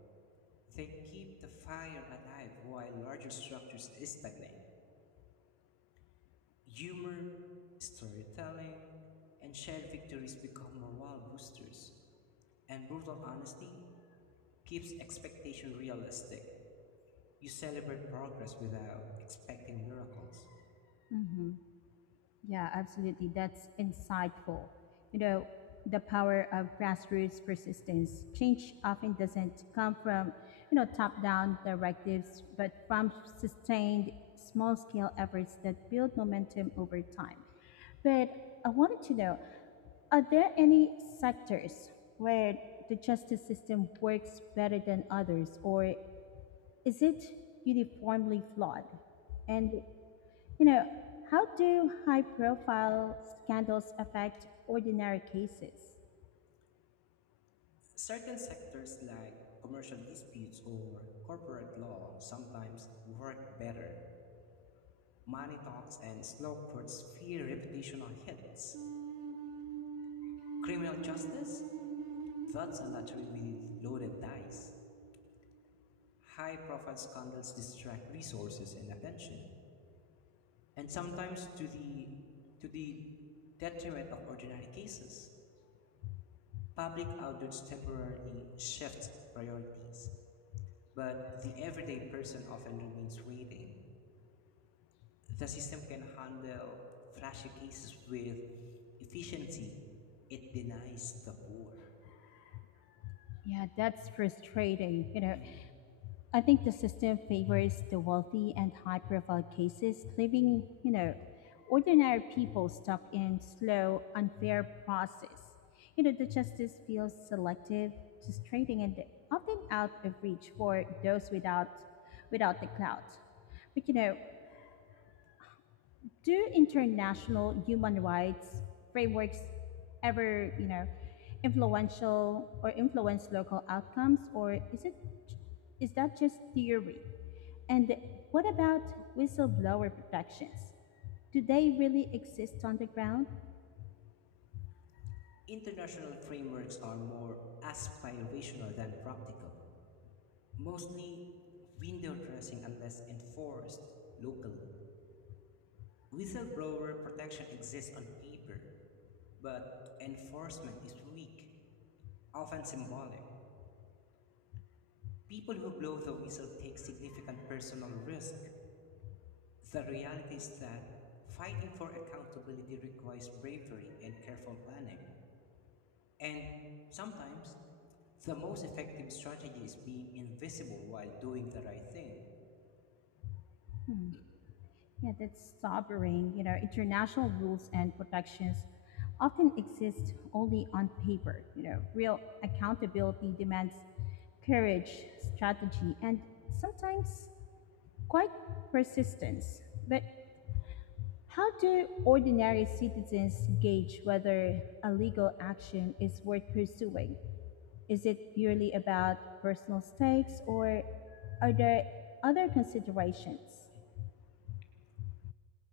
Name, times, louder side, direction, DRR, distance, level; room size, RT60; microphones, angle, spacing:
voice 1, 0.7-4.6 6.7-7.3 7.8-8.9 9.4-11.9 12.7-13.8 14.7-16.4 17.4-20.6 21.1-21.2 30.6-30.7 32.2-32.3 44.6-44.7 49.3-49.4 57.9-59.3 59.6-64.0 65.3-68.8 70.2-71.7 72.4-74.7 76.2-79.5 80.8-82.1 82.6-83.1 83.6-85.3 86.8-90.1 90.9-93.8 95.3-96.8 97.1-98.4 99.1-99.8 100.3-103.4 105.3-105.5 111.6-111.7 124.5-125.5 145.1-149.6 150.6-151.2 151.7-153.8 154.2-154.6 156.1-158.6 159.4-159.6 160.0-161.5 162.3-163.2 165.3-168.5 169.6-170.8 171.2-175.0 176.2-176.5 176.9-177.5 178.2-182.2 183.7-183.8 184.1-184.2 211.1-211.4 213.7-213.8, left 6 dB, 75° left, 3 dB, 4.1 m, -45 dB
voice 2, 21.1-21.6 22.4-23.5 23.8-24.7 25.1-25.5 25.9-34.1 34.4-37.4 37.6-38.3 38.6-39.6 40.1-40.9 41.2-41.9 42.2-42.6 42.9-46.0 46.9-47.3 47.7-48.8 49.5-49.8 50.6-50.9 51.3-53.2 53.5-54.3 54.7-55.7 90.5-90.6 95.3-95.4 103.4-105.7 106.3-111.2 111.4-115.3 115.8-117.9 118.2-119.1 119.3-121.7 122.1-123.2 123.5-124.2 125.4-125.5 126.2-128.7 128.9-129.4 130.0-134.9 135.3-135.4 135.8-137.0 137.4-138.0 138.3-138.8 139.2-140.5 141.3-143.3 145.0-145.1 183.9-184.1 185.0-193.7 194.0-196.2 196.5-197.3 198.0-198.3 198.7-200.1 200.5-207.3 207.9-209.2 209.4-210.8 211.4-211.9 212.2-213.4 214.5-214.6 215.0-215.1, left 18 dB, 50° left, 17 dB, 0.8 m, -33 dB
sound 1, 68.7-75.6, right 6 dB, 55° right, 3.4 m, -44 dB
29.0 x 28.0 x 6.1 m, 2.6 s
hypercardioid pair, 80°, 49 cm